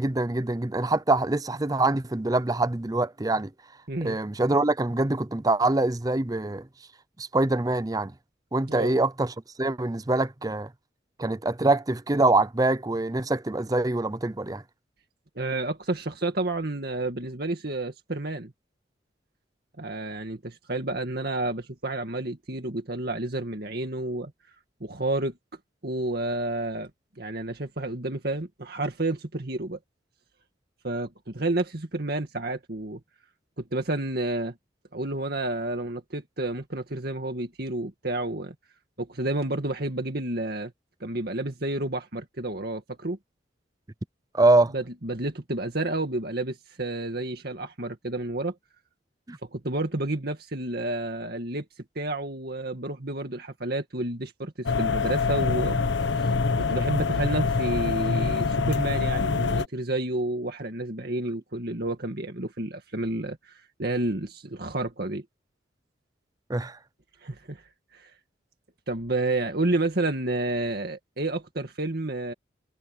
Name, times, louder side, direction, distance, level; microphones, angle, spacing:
voice 1, 0.0-3.5 4.0-6.7 7.3-8.1 8.5-10.7 11.2-14.6 44.3-44.7 49.3-49.4 66.5-66.8, right 2 dB, 20° right, 0.6 m, -24 dB
voice 2, 15.4-18.5 19.8-24.3 24.8-25.3 25.8-26.9 27.2-29.8 30.8-33.0 33.6-34.5 34.9-38.5 39.0-40.7 41.0-43.2 44.7-48.5 49.5-51.7 52.0-55.8 56.2-56.3 56.6-65.2 67.2-67.6 67.9-68.1 68.9-72.3, right 2 dB, 55° right, 2.1 m, -30 dB
sound 1, 54.7-59.7, left 4 dB, 75° left, 1.2 m, -25 dB
head